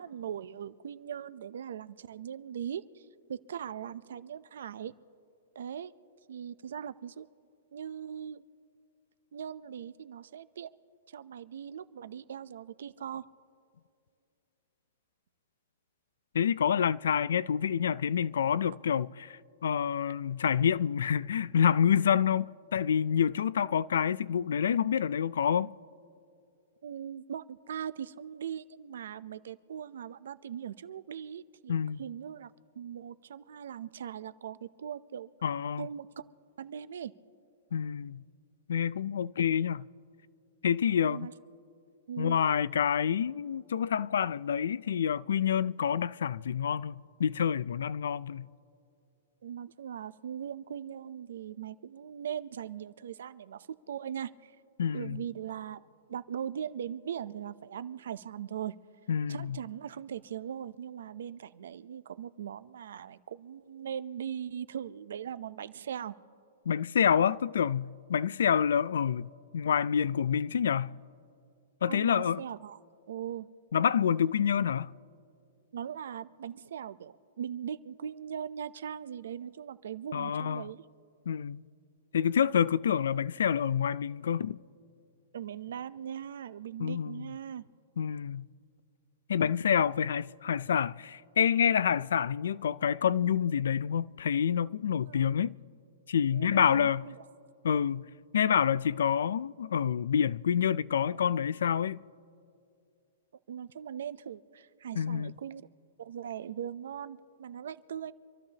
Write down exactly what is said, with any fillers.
là nổi ở Quy Nhơn, đấy là làng chài Nhân Lý với cả làng chài Nhơn Hải. Đấy, thì thực ra là ví dụ như Nhân Lý thì nó sẽ tiện cho mày đi lúc mà đi eo gió với cây co. Thế thì có một làng chài nghe thú vị nhỉ. Thế mình có được kiểu ờ, trải nghiệm làm ngư dân không? Tại vì nhiều chỗ tao có cái dịch vụ đấy đấy, không biết ở đây có có không? Ừ, bọn ta thì không đi, nhưng mà mấy cái tour mà bọn ta tìm hiểu trước lúc đi ý, thì Ừ. hình như là một trong hai làng chài là có cái tour kiểu Ờ, tour một công ban đêm ấy. ừ. Nghe cũng ok nhỉ. Thế thì ờ, Ừ, nói ừ. ngoài cái chỗ tham quan ở đấy thì ờ, Quy Nhơn có đặc sản gì ngon không? Đi chơi thì món ăn ngon thôi. Nói chung là riêng Quy Nhơn thì mày cũng nên dành nhiều thời gian để mà food tour nha. Ừ. Bởi vì là đặt đầu tiên đến biển thì là phải ăn hải sản rồi. Ừ. Chắc chắn là không thể thiếu rồi. Nhưng mà bên cạnh đấy thì có một món mà mày cũng nên đi thử. Đấy là món bánh xèo. Bánh xèo á, tôi tưởng bánh xèo là ở ngoài miền của mình chứ nhở? Có thế Không, là bánh ở, xèo à? Ừ, nó bắt nguồn từ Quy Nhơn hả? nó là bánh xèo kiểu Bình Định, Quy Nhơn, Nha Trang gì đấy. Nói chung là cái vùng trong đấy. À, ừ. Thế cái trước giờ cứ tưởng là bánh xèo là ở ngoài mình cơ. Ở miền Nam nha, ở Bình Ừ. Định nha. Ừ. Thế bánh xèo về hải hải sản. Ê, nghe là hải sản hình như có cái con nhum gì đấy đúng không? Thấy nó cũng nổi tiếng ấy. Chỉ nghe bảo Ừ, là ừ, nghe bảo là chỉ có ở biển Quy Nhơn mới có cái con đấy sao ấy. nói chung là nên thử hải Ừ. sản ở Quy Nhơn, vừa rẻ vừa ngon mà nó lại tươi.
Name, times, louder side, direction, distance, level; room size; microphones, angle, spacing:
voice 1, 0.0-4.9 5.6-5.9 6.3-7.3 7.7-8.4 9.3-10.7 11.1-13.2 18.7-18.8 26.8-35.3 35.8-36.2 36.6-37.1 41.0-41.3 42.1-42.4 49.4-54.5 54.9-55.8 56.1-58.7 59.3-66.1 71.9-72.8 73.1-73.5 75.7-80.8 85.3-87.6 95.1-95.5 96.3-97.2 103.5-105.7 106.0-108.1, right 9 dB, 70° right, 0.6 m, -40 dB
voice 2, 16.3-25.7 31.7-32.0 35.4-35.9 37.7-38.2 38.7-39.9 40.6-41.3 42.2-46.9 47.2-48.5 54.8-55.2 59.1-59.6 66.7-71.0 71.8-72.4 73.7-74.9 80.1-80.7 81.3-81.6 82.1-84.6 86.8-87.3 88.0-88.5 89.3-95.6 96.1-97.0 97.6-98.1 98.3-102.0 105.0-105.3, left 8 dB, 85° left, 0.3 m, -28 dB
26.0 x 13.5 x 2.9 m
hypercardioid pair, 170°, 0 cm